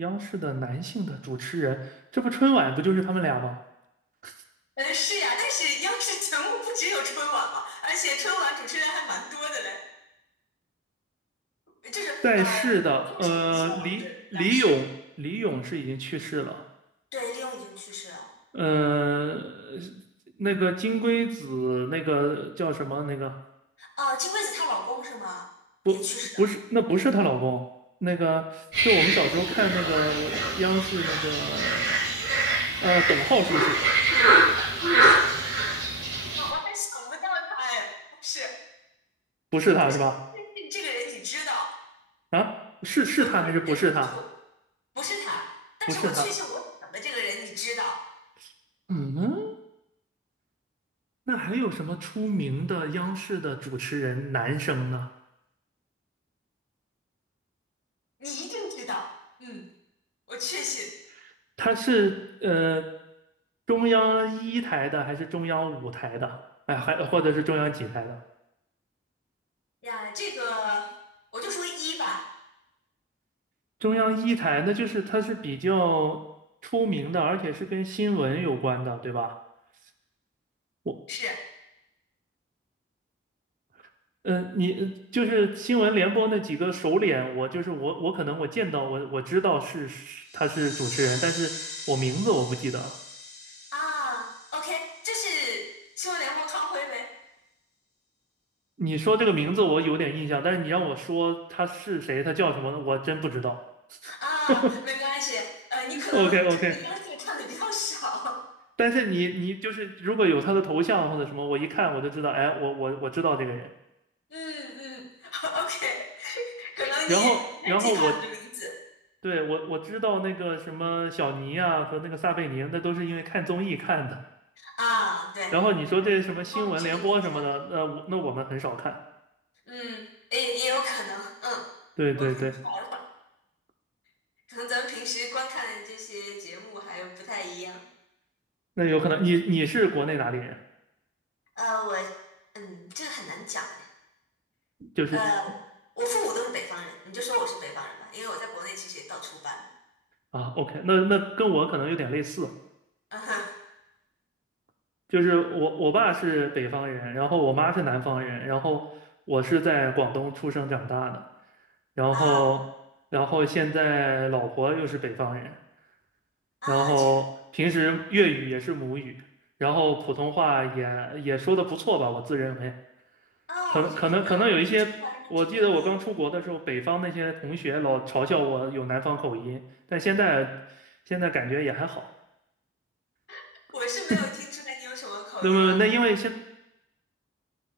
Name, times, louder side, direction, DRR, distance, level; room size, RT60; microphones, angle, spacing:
voice 1, 0.0-3.6 4.2-4.3 12.2-14.0 14.3-14.9 15.2-16.6 18.5-19.9 20.4-23.4 25.8-26.0 26.4-27.7 28.0-32.0 32.8-33.8 39.5-40.1 42.3-42.5 42.8-44.1 45.9-46.3 48.9-49.6 51.3-55.1 61.6-62.1 62.4-62.9 63.7-66.4 66.7-68.2 73.8-76.2 76.6-79.4 80.9-81.0 84.2-91.6 91.9-93.0 98.8-103.6 104.0-104.1 104.6-104.7 105.9-106.7 108.8-113.7 117.1-117.4 117.7-118.1 119.2-124.2 125.5-129.0 132.0-132.5 138.8-140.6 144.8-145.2 150.3-152.5 155.1-158.8 159.3-161.2 162.0-162.6 163.1-165.5 166.7-167.2 167.5-169.1 169.6-172.7 173.7-174.9 175.3-179.6 179.9-180.5 181.1-182.0 184.1-184.2 185.4-186.3, right 3 dB, 45° right, 7 dB, 0.6 m, -25 dB
voice 2, 4.8-9.8 11.8-12.7 12.9-14.7 17.1-18.3 23.8-25.5 25.9-26.3 35.0-35.1 36.2-37.9 38.2-38.6 39.9-40.0 40.3-41.7 43.2-43.9 44.1-44.2 44.9-45.5 45.8-48.0 58.2-59.1 59.4-59.6 60.3-60.9 69.8-70.9 71.3-72.2 81.1-81.4 93.7-95.7 96.0-97.1 104.0-108.4 114.3-118.8 124.6-125.6 126.1-126.2 126.5-127.4 129.7-131.7 132.2-133.0 134.5-137.8 141.6-142.1 142.5-143.9 145.1-145.5 146.0-149.6 153.1-153.6 162.1-162.4 166.6-167.1 173.5-174.7 175.0-175.4 175.7-175.9 183.3-183.4 183.7-185.8, left 2 dB, 75° left, 4 dB, 1.1 m, -31 dB
sound 1, 28.7-36.5, right 3 dB, 90° right, 1.7 m, -24 dB
sound 2, 90.2-95.5, left 2 dB, 20° left, 1.2 m, -39 dB
12.5 x 7.0 x 2.2 m, 0.82 s
head